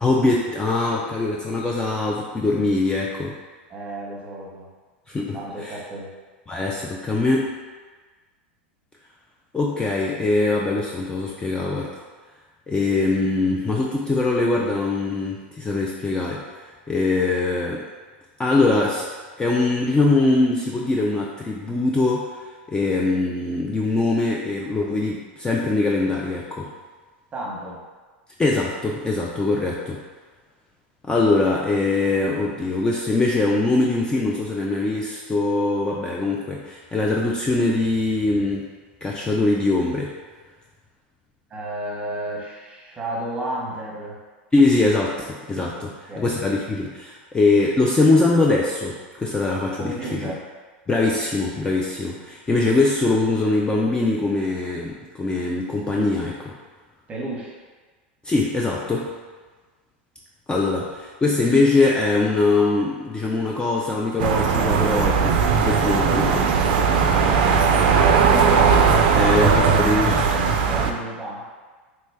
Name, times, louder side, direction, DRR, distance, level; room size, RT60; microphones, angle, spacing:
voice 1, 0.0-3.4 5.1-5.8 6.5-7.5 9.5-11.9 12.7-16.5 16.9-17.9 18.4-19.1 19.4-22.3 22.7-26.7 28.4-30.0 31.0-38.7 39.0-40.1 44.5-50.3 50.9-56.5 58.2-59.1 60.5-66.5 69.1-70.4, left 3 dB, 15° left, -3 dB, 0.3 m, -22 dB
voice 2, 3.7-4.7 5.3-6.1 27.3-27.8 41.5-44.2 45.8-46.3 49.8-50.4 57.1-57.6 68.1-68.8 70.6-71.4, right 1 dB, 20° right, -3 dB, 0.9 m, -32 dB
sound 1, 64.2-70.9, right 6 dB, 65° right, 0.3 m, -18 dB
3.2 x 2.1 x 3.3 m, 1.4 s
hypercardioid pair, 105°, 6 cm